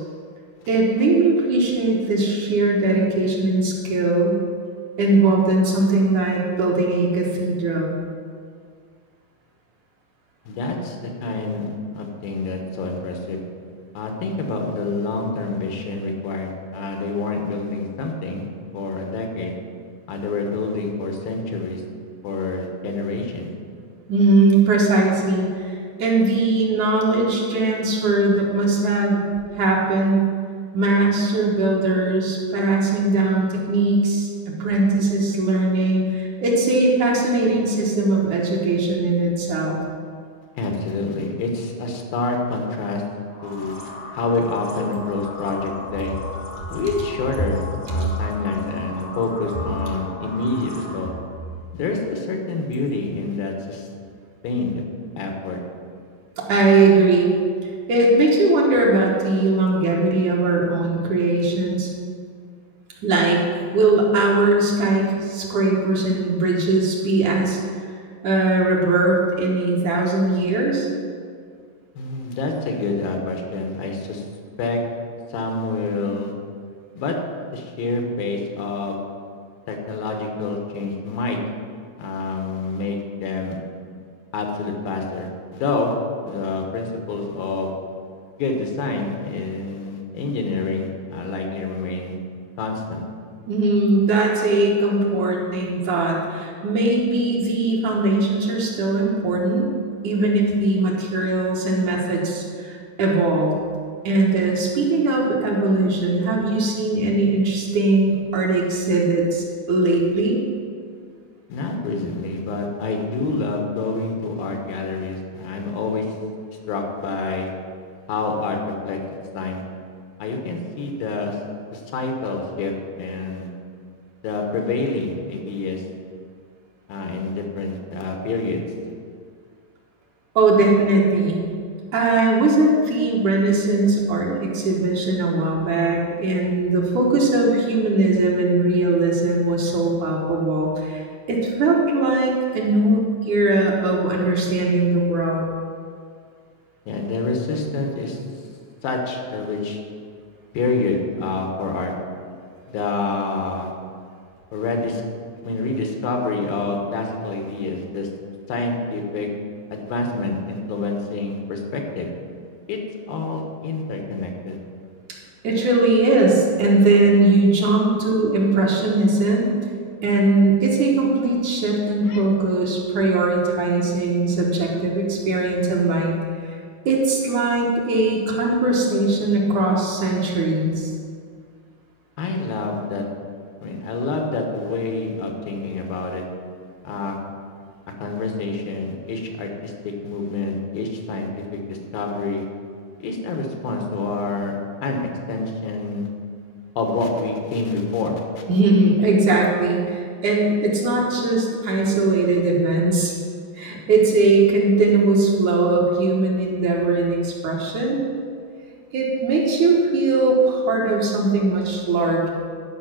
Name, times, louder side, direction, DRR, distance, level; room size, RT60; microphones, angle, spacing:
voice 1, 0.7-4.4 5.0-8.0 24.1-25.5 26.0-29.2 29.6-30.2 30.7-34.3 34.6-39.8 56.4-57.3 57.9-61.9 63.0-63.4 63.7-67.6 68.2-70.9 93.5-99.7 100.0-103.5 104.0-110.4 130.4-131.4 131.9-141.0 141.3-145.5 165.4-169.5 170.0-176.1 176.9-180.9 198.5-203.1 203.6-208.0 208.9-212.3, right 2 dB, 65° right, -2 dB, 2.5 m, -19 dB
voice 2, 10.5-13.4 13.9-18.5 18.7-19.6 20.1-21.8 22.2-23.5 40.6-43.0 43.4-43.8 44.1-46.2 46.7-51.1 51.7-53.9 54.4-54.8 55.2-55.6 72.0-74.2 74.6-74.8 75.3-76.3 77.0-77.2 77.5-79.0 79.7-81.4 82.0-83.6 84.3-85.9 86.3-87.7 88.4-92.2 92.6-93.0 111.5-116.1 116.7-117.5 118.1-119.0 119.3-119.6 120.2-121.4 121.7-123.5 124.2-125.8 126.9-128.6 146.9-148.2 148.8-149.8 150.5-151.9 152.7-153.7 154.5-155.0 155.4-158.1 158.5-159.3 159.7-162.1 162.7-162.8 163.1-164.6 172.1-172.2 182.2-183.1 183.6-186.3 186.8-187.2 188.0-192.4 193.0-196.1 196.8-198.2, left 3 dB, 90° left, 3 dB, 3.0 m, -27 dB
sound 1, 43.3-51.3, left 2 dB, 65° left, 1.3 m, -37 dB
11.5 x 5.4 x 5.9 m, 2.1 s
omnidirectional pair, 4.0 m